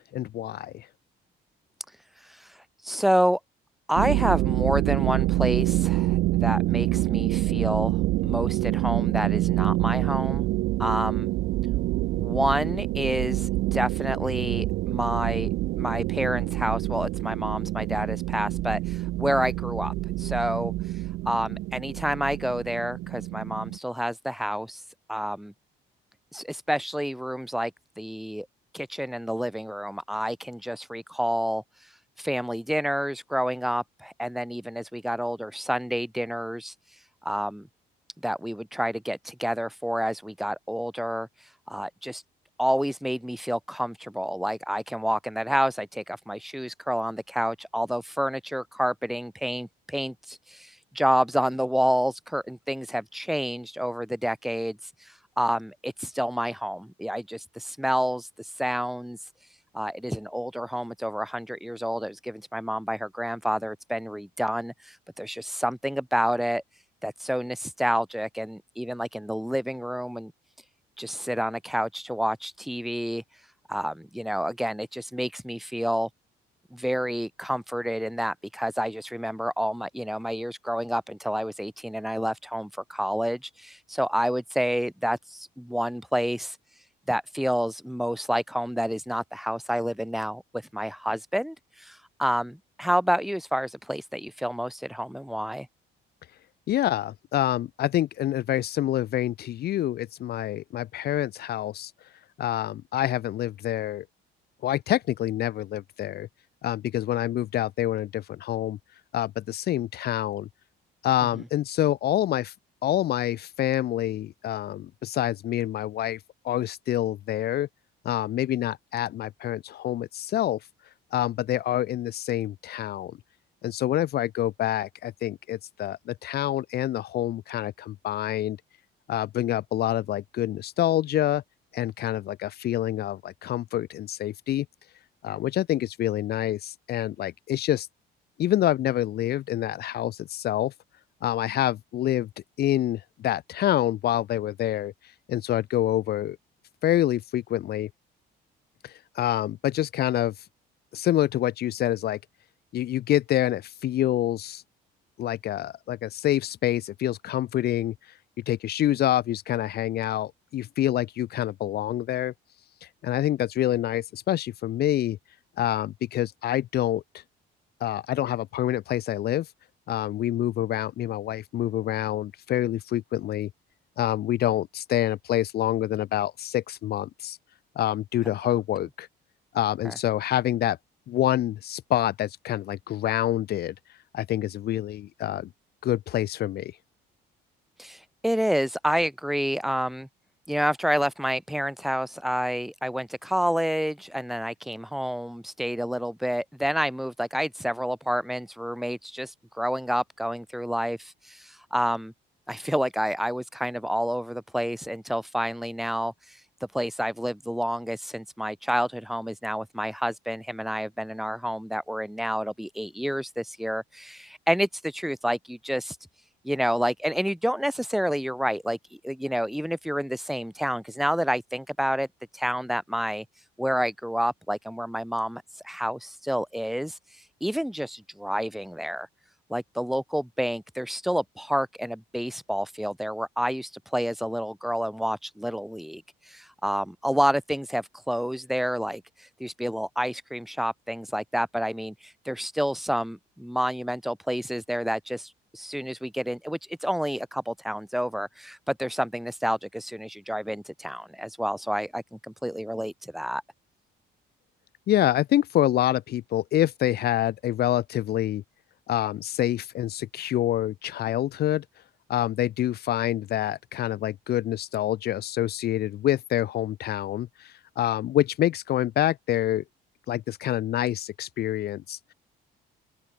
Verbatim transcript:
and why? So, I have more than one place that makes me feel most at home that is not my home. Um, one is definitely my my parents' house. Well, it's my mom's, my dad has passed, but where I grew up. So, um, anytime I go there, 'cause my mom still has the house, um, es especially rooms like the kitchen and the living room, I can just recall family dinners growing up, and then even as we got older, Sunday dinners, um, that we would try to get together for as we got older, uh, just always made me feel comfortable, like, I can walk in that house, I take off my shoes, curl on the couch, although furniture, carpeting, paint paint jobs on the walls, curtain things have changed over the decades, um, it's still my home. Yeah, I just the smells, the sounds, uh, it is an older home, it's over a hundred years old, it was given to my mom by her grandfather, it's been redone, but there's just something about it that's so nostalgic, and even, like, in the living room and just sit on a couch to watch TV, um, you know, again, it just makes me feel very comforted in that because I just remember all my you know, my years growing up until I was eighteen and I left home for college. So, I would say that's one place that feels most like home that is not the house I live in now with my husband. Um, how about you as far as a place that you feel most at home and why? Yeah, um, I think in a very similar vein to you, it's my my parents' house. Um, I haven't lived there well, I technically never lived there, um, because when I moved out, they were in a different home, uh, but the same town. Um, Mhm. and so all of my f all of my family, um, besides me and my wife are still there, um, maybe not at my parents' home itself, um, but they are in the same town. And so whenever I go back, I think it's the the town and the home kinda combined, uh, bring up a lot of, like, good nostalgia and kind of like a feeling of, like, comfort and safety, uh, which I think is really nice. And, like, it's just even though I've never lived in that house itself, um, I have lived in that town while they were there, and so I'd go over fairly frequently. Um, but just kind of similar to what you said is, like, you you get there and it feels like a like a safe space, it feels comforting, you take your shoes off, you just kinda hang out, you feel like you kinda belong there. And I think that's really nice, especially for me, um, because I don't uh, I don't have a permanent place I live. Um, we move around me and my wife move around fairly frequently. Um, we don't stay in a place longer than about six months, um, due to her Okay. work. Um, and Okay. so having that one spot that's kind of, like, grounded, I think is a really, uh, good place for me. It is, I agree, um, you know, after I left my parents' house, I I went to college, and then I came home, stayed a little bit, then I moved, like, I had several apartments, roommates, just growing up, going through life. Um, I feel like I I was kind of all over the place until finally now, the place I've lived the longest since my childhood home is now with my husband, him and I have been in our home that we're in now, it'll be eight years this year. And it's the truth, like, you just you know, like and and you don't necessarily you're right, like, y you know, even if you're in the same town 'cause now that I think about it, the town that my where I grew up, like, and where my mom's house still is, even just driving there, like, the local bank, there's still a park and a baseball field there where I used to play as a little girl and watch Little League. Um, a lotta things have closed there, like, there used to be a little ice cream shop, things like that, but I mean, there's still some monumental places there that just as soon as we get in which it's only a couple towns over, but there's something nostalgic as soon as you drive into town as well, so I I can completely relate to that. Yeah, I think for a lotta people, if they had a relatively, um, safe and secure childhood, um, they do find that kind of, like, good nostalgia associated with their hometown, um, which makes going back there, like, this kinda nice experience.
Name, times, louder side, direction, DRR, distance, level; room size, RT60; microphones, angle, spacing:
voice 1, 0.1-0.9 96.7-101.9 102.4-104.0 104.6-106.3 106.6-108.8 109.1-110.5 111.0-112.5 112.8-116.2 116.4-117.7 118.0-120.6 121.1-123.2 123.6-128.6 129.1-131.4 131.7-134.6 135.2-137.9 138.4-140.7 141.2-142.3 142.6-144.9 145.3-146.4 146.8-147.9 148.8-150.4 150.9-152.2 152.7-154.6 155.2-157.9 158.5-162.3 162.8-165.2 165.6-167.2 167.8-169.5 169.9-173.5 174.0-177.4 177.7-179.1 179.5-180.8 181.1-183.7 184.1-185.5 185.8-186.7 254.9-258.4 258.9-261.6 262.1-269.6 270.1-272.0, left 12 dB, 60° left, 1.5 m, -26 dB
voice 2, 2.8-3.4 3.9-10.5 10.8-11.3 12.1-20.7 21.2-24.8 25.1-25.5 26.3-28.5 28.7-31.6 32.2-36.7 37.2-37.7 38.2-41.3 41.7-42.2 42.6-58.3 58.6-59.2 59.7-66.6 67.0-70.3 71.0-73.2 73.7-76.1 76.7-86.6 87.1-95.7 111.3-111.4 178.4-178.6 179.8-180.0 187.8-190.1 190.5-202.1 202.5-216.0 216.4-222.1 222.3-223.2 223.6-227.0 227.4-229.1 229.5-253.4, equal, ahead, 4.8 m, -29 dB
sound 1, 4.0-23.8, right 16 dB, 80° right, 3.8 m, -26 dB
open air
cardioid pair, 140°, 19 cm